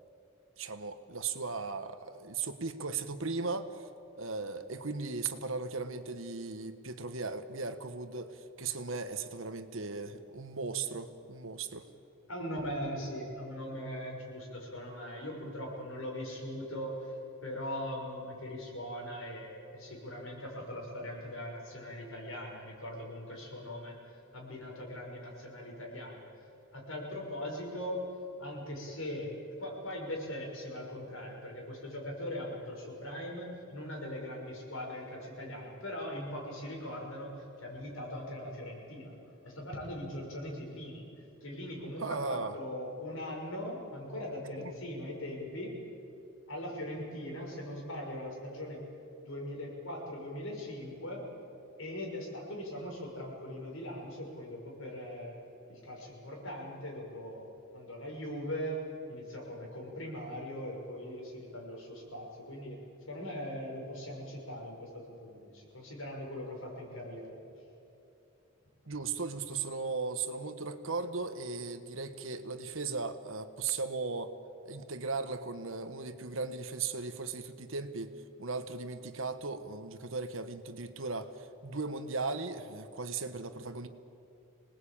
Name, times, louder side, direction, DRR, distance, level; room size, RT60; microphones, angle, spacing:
voice 1, 0.6-3.8 4.2-11.9 42.0-42.5 44.6-44.8 68.9-74.3 74.6-78.1 78.4-83.9, right 4 dB, 70° right, 10 dB, 1.4 m, -37 dB
voice 2, 12.3-17.1 17.4-26.2 26.7-28.0 28.4-39.2 39.4-41.0 41.4-45.7 46.5-48.8 49.2-51.2 51.8-55.3 55.7-58.8 59.1-62.8 63.1-67.3, equal, 75° left, -1 dB, 6.4 m, -40 dB
26.0 x 19.5 x 8.8 m, 2.8 s
head